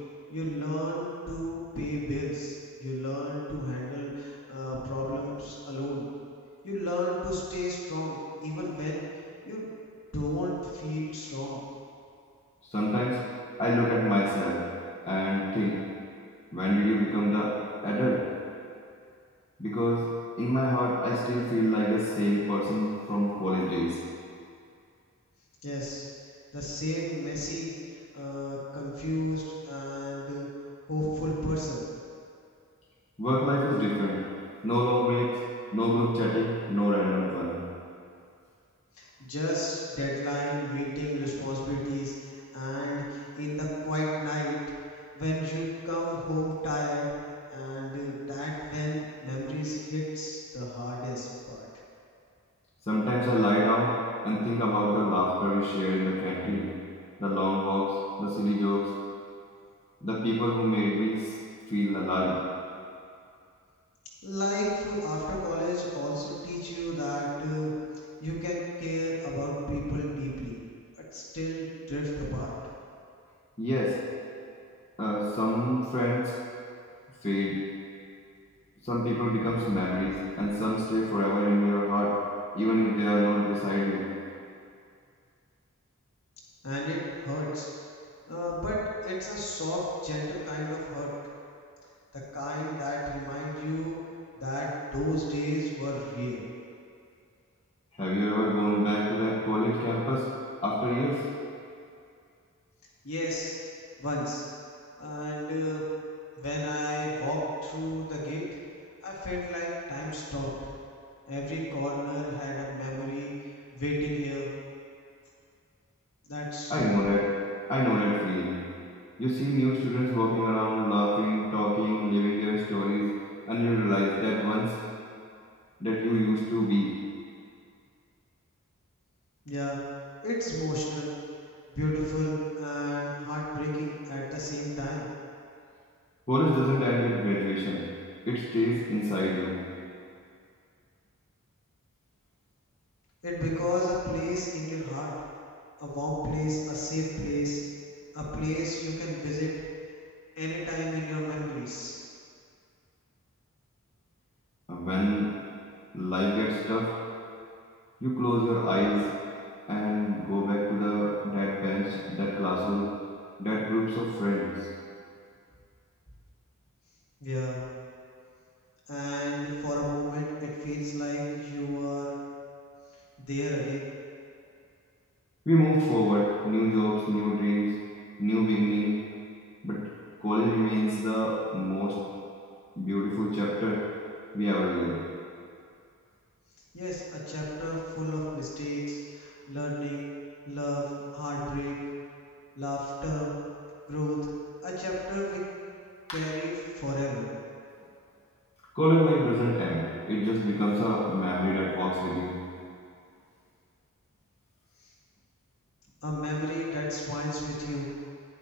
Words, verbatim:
You learn to pay bills. You learn to handle uh, problems alone. You learn to stay strong even when you don't feel strong. Sometimes I look at myself and think, when did you become the adult? Because in my heart, I still feel like the same person from college days. Yes, the same messy, uh, confused, and uh, hopeful person. Work life is different. No long breaks, no group chatting, no random fun. Just deadline, meeting, responsibilities, and in the quiet night when you come home tired, and uh, that when memories hits the hardest part. Sometimes I lie down and think about the laughter we shared in the canteen, the long walks, the silly jokes, the people who made me s- feel alive. Life after college also teach you that uh, you can care about people deeply, but still drift apart. Yes, uh, some friends fade, some people becomes memories, and some stay forever in your heart, even if they are not beside you. And it hurts. Uh, but it's a soft, gentle kind of hurt, the kind that remind you that those days were real. Have you ever gone back to that college campus after years? Yes, once. And uh, when I walked through the gate, I felt like time stopped. Every corner had a memory waiting here. I That's know that. I know that feeling. You see new students walking around, laughing, talking, living their stories, and you realize that once that you used to be. yeah, it's emotional, beautiful, and heartbreaking at the same time. College doesn't end with graduation, it stays inside you. It becomes a place in your heart, a warm place, a safe place, a place you can visit anytime in your memories. When life gets tough, you close your eyes and go back to the that bench, that classroom, that groups of friends. Yeah, and for a moment it feels like you are there again. We moved forward, new jobs, new dreams, new beginning, but college remains the most beautiful chapter we ever lived. Yes, a chapter full of mistakes, learning, love, heartbreak, laughter, growth, a chapter we carry forever. College life doesn't end, it just becomes a memory that walks with you. A memory that smiles with you.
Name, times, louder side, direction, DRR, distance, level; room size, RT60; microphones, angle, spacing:
voice 1, 0.3-6.1 6.6-9.0 9.4-9.7 10.1-11.6 25.6-26.1 26.5-27.7 28.1-30.5 30.9-31.8 39.0-44.6 45.1-47.1 47.5-51.7 64.2-67.7 68.2-70.6 71.1-72.5 86.6-87.7 88.3-91.1 92.3-94.0 94.4-96.4 103.0-103.6 104.0-104.4 105.0-105.8 106.4-108.4 109.0-110.6 111.3-113.3 113.7-114.5 116.3-116.7 129.5-129.8 130.2-131.2 131.7-135.1 143.2-145.1 145.8-147.6 148.1-149.5 150.4-151.9 167.2-167.6 168.9-172.2 173.3-173.9 186.7-190.1 190.5-191.8 192.6-193.3 193.9-194.2 194.6-195.4 196.1-197.3 206.0-207.9, equal, 75° left, -5 dB, 1.8 m, -32 dB
voice 2, 12.7-13.2 13.6-14.6 15.1-15.8 16.5-17.6 17.8-18.3 19.6-20.1 20.4-24.0 33.2-34.2 34.6-35.4 35.7-37.6 52.9-54.0 54.2-56.7 57.2-58.9 60.0-61.3 61.7-62.4 73.6-74.0 75.0-76.3 77.2-77.6 78.8-82.2 82.5-84.1 98.0-100.3 100.6-101.2 116.7-117.3 117.7-118.6 119.2-123.1 123.5-124.8 125.8-126.9 136.3-137.8 138.3-139.6 154.7-155.3 155.9-156.9 158.0-159.1 159.7-162.9 163.4-164.7 175.4-177.8 178.2-179.0 179.6-179.8 180.2-182.0 182.8-183.8 184.3-185.0 196.1-196.2 198.7-202.4, equal, 30° left, -6 dB, 1.5 m, -26 dB
10.5 x 10.0 x 2.9 m, 2.3 s
head